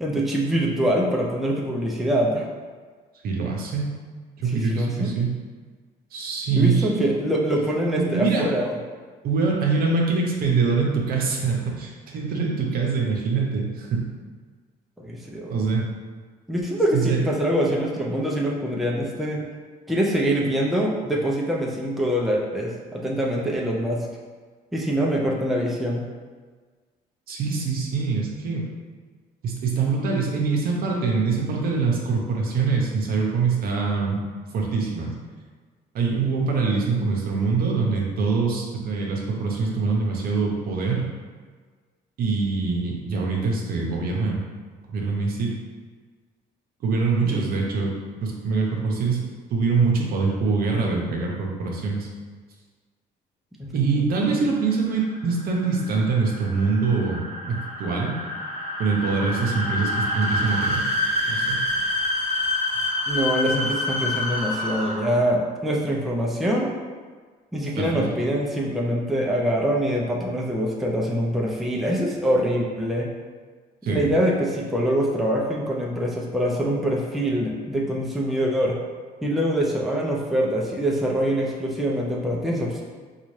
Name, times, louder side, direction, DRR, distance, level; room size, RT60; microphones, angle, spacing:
voice 1, 0.0-2.5 4.4-5.1 6.5-8.8 15.0-15.6 16.5-19.5 19.9-24.1 24.7-26.1 47.2-47.6 53.6-54.4 63.1-66.7 67.5-73.1 73.9-78.8 79.2-82.8, equal, ahead, -3 dB, 0.5 m, -24 dB
voice 2, 3.2-3.8 4.4-5.4 6.1-7.0 8.0-8.4 9.2-14.0 15.5-15.9 16.9-17.2 27.3-28.7 29.4-34.2 34.5-35.1 35.9-41.1 42.2-44.4 44.9-45.5 46.8-47.9 48.2-52.1 53.7-57.2 57.8-58.1 58.8-60.9 61.3-61.7 67.8-68.1 73.8-74.1, right 4 dB, 60° right, -1 dB, 0.7 m, -24 dB
sound 1, 54.8-65.2, left 1 dB, 40° right, 0.9 m, -27 dB
4.0 x 2.4 x 3.1 m, 1.5 s
cardioid pair, 110°, 17 cm